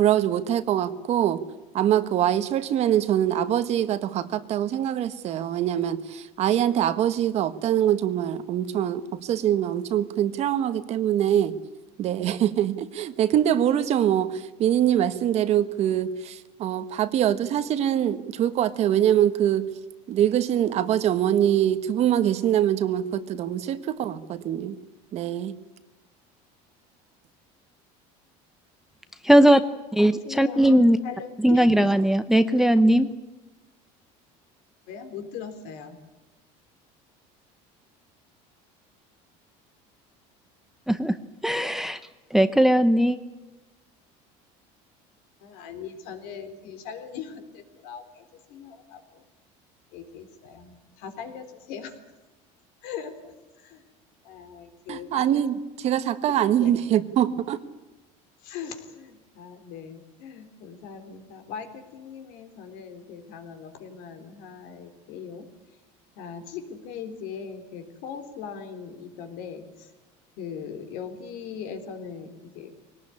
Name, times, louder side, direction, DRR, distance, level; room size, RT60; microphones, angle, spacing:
voice 1, 0.0-1.4 1.7-11.5 12.0-19.7 20.1-24.8 25.1-25.5 54.9-57.6, right 11 dB, 45° right, 11 dB, 1.4 m, -24 dB
voice 2, 29.2-29.6 29.9-31.0 31.4-33.1 40.9-41.2 41.4-42.0 42.3-43.2, right 1 dB, ahead, 11 dB, 0.7 m, -18 dB
voice 3, 30.2-30.7 31.0-31.8 34.9-36.0 45.4-49.2 49.9-52.0 52.8-53.8 54.2-55.3 56.6-56.8 58.4-65.5 66.2-69.9 70.4-72.7, left 7 dB, 70° left, 8 dB, 3.8 m, -40 dB
22.5 x 18.5 x 9.9 m, 1.1 s
cardioid pair, 155°, 16 cm